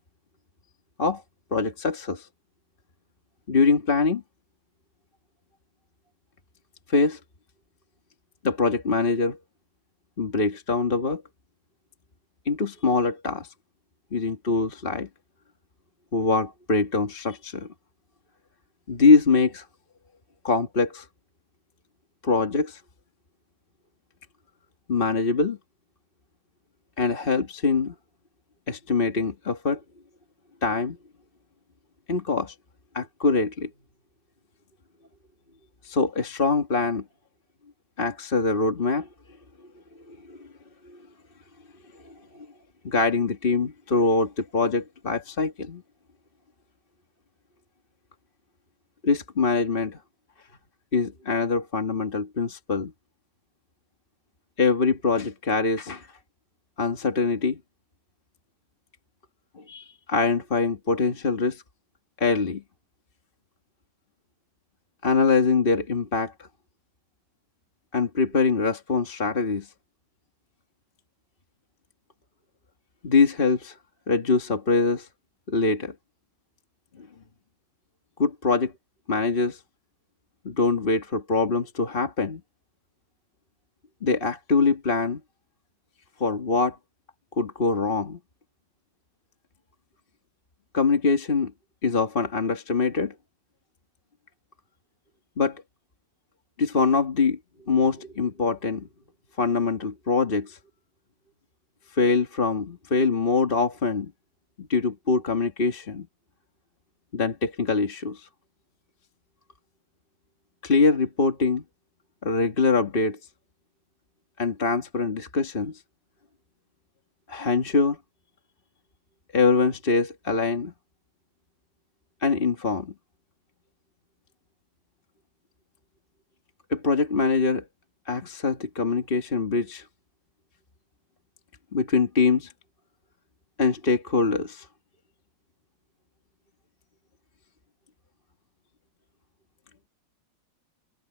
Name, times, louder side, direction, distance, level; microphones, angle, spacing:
voice 1, 1.5-2.3 3.5-4.2 6.9-7.2 8.4-9.4 10.2-11.2 12.4-13.5 14.1-15.1 16.1-17.7 18.9-19.6 20.4-21.1 22.2-22.8 24.9-25.6 27.0-27.9 28.7-29.8 30.6-31.0 32.1-32.5 32.9-33.7 35.8-37.0 38.0-39.1 40.1-40.4 42.0-42.5 42.8-45.8 49.0-50.0 50.9-52.9 54.6-56.1 56.8-57.6 59.6-61.6 62.2-62.6 65.0-66.3 67.9-69.7 73.0-73.8 74.1-75.1 75.5-75.9 77.0-77.1 78.2-78.7 79.1-79.6 80.4-82.4 84.0-85.2 86.2-86.8 87.4-88.2 90.7-91.5 91.8-93.1 95.4-95.6 96.6-97.4 97.7-98.9 99.4-100.6 101.9-104.1 104.6-106.1 107.1-108.3 110.6-111.6 112.2-113.2 114.4-115.8 117.3-118.0 119.3-120.7 122.2-122.9 126.7-127.6 128.1-129.8 131.7-132.5 133.6-134.7, left 4 dB, 25° left, 1.6 m, -23 dB
omnidirectional pair, 2.4 m